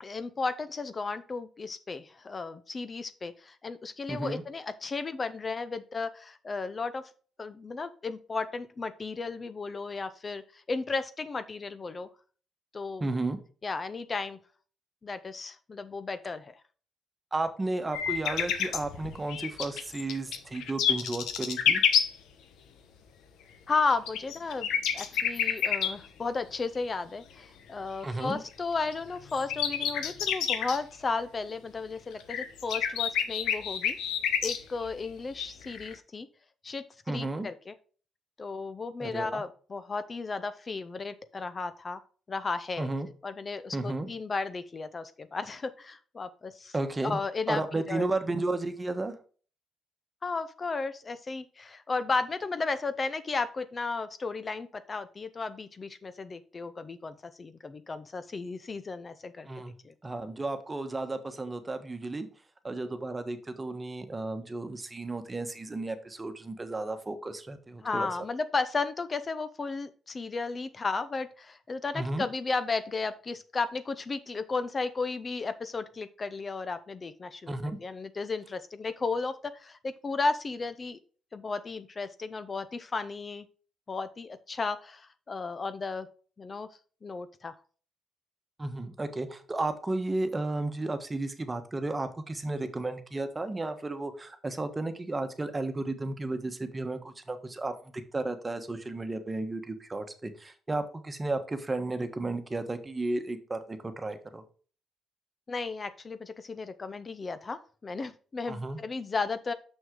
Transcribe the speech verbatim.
Importance has gone to इस पे series पे, एंड उसके लिए वो हम्म। इतने अच्छे भी बन रहे हैं विद लॉट ऑफ मतलब इम्पोर्टेंट मटेरियल भी बोलो या फिर इंटरेस्टिंग मटेरियल बोलो, तो हम्म। या एनी टाइम दैट इज मतलब वो बेटर है। आपने आपको याद है कि आपने कौन-सी फर्स्ट सीरीज़ थी जो बिंज वॉच करी थी? हाँ, मुझे ना एक्चुअली बहुत अच्छे से याद है। हुँ, फर्स्ट तो आई डोंट नो फर्स्ट होगी नहीं होगी, पर वो बहुत साल पहले, मतलब मुझे ऐसे लगता है जब फर्स्ट फर्स्ट नहीं वो होगी। एक इंग्लिश सीरीज थी शिट्स हुँ, क्रीक हुँ। करके, तो वो अरे मेरा वाह! बहुत ही ज़्यादा फ़ेवरेट रहा था, रहा है, हुँ, हुँ। और मैंने हुँ, उसको हुँ। तीन बार देख लिया था उसके बाद वापस ओके। अ, इन और अ आपने तीनों पीरियड। बार बिंज वॉच ही किया था? हाँ, ऑफ कोर्स ऐसे ही। और बाद में तो मतलब ऐसा होता है ना कि आपको इतना स्टोरी लाइन पता होती है, तो आप बीच-बीच में से देखते हो, कभी कौन-सा सीन, कभी कौन-सा सी सीज़न ऐसे करके हुँ। देख लेते हो। हाँ, जो आपको ज़्यादा पसंद होता है आप यूजुअली अ, जब दोबारा देखते हो तो उन्हीं अ, जो सीन होते हैं, सीज़न या एपिसोड्स उन पे ज़्यादा फ़ोकस रहते हो हाँ, थोड़ा-सा। मतलब पसंद तो कैसे वो फुल सीरियल ही था, बट ऐसा होता है ना हुँ, कि हुँ। कभी भी आप बैठ गए, आप किस आपने कुछ भी क्लि कौन-सा ही कोई भी एपिसोड क्लिक कर लिया और आपने देखना शुरू हुँ, कर हुँ। दिया, and it is interesting like whole of the like पूरा सीरियल ही बहुत ही इंटरेस्टिंग और बहुत ही फनी, बहुत ही अच्छा अ, on the you know note था। हुँ, हुँ। ओके, तो आपको ये अ, जो आप सीरीज़ की बात कर रहे हो, आपको किसी ने रिकमेंड किया था या फिर वो ऐसा होता है ना कि आजकल एल्गोरिदम की वज़ह से भी हमें कुछ ना कुछ आप दिखता रहता है सोशल मीडिया पे या यूट्यूब शॉर्ट्स पे, या आपको किसी ने आपके फ्रेंड ने रिकमेंड किया था कि ये एक बार देखो, ट्राई करो? नहीं, एक्चुअली मुझे किसी ने रिकमेंड ही किया था। मैंने मैं हुँ, हुँ। मैं भी ज़्यादातर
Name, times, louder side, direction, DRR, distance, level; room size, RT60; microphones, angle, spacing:
voice 1, 0.0-7.1 7.4-12.1 12.7-13.1 13.6-14.4 15.0-16.6 23.7-34.0 34.4-36.3 36.6-37.7 38.4-42.0 42.3-42.9 43.2-47.6 47.9-48.1 50.2-59.5 59.8-59.9 67.8-81.0 81.3-83.5 83.9-86.1 86.4-86.7 87.0-87.5 105.5-109.5, left 4 dB, 35° left, 12 dB, 0.6 m, -34 dB
voice 2, 4.1-4.4 13.0-13.4 17.3-21.8 28.0-28.4 37.1-37.5 39.0-39.4 42.8-43.1 43.7-44.1 46.7-47.2 47.5-49.1 59.4-59.7 60.0-62.3 62.6-68.1 71.9-72.2 77.5-77.8 88.6-97.7 98.1-104.4 108.5-108.8, right 2 dB, 20° right, 8 dB, 1.2 m, -33 dB
sound 1, 17.9-22.1 23.7-25.9 28.9-29.0 29.3-30.8 32.2-34.9 35.4-35.9, left 8 dB, 90° left, 1.1 m, -28 dB
6.4 x 6.2 x 3.8 m, 0.40 s
cardioid pair, 90°, 0 cm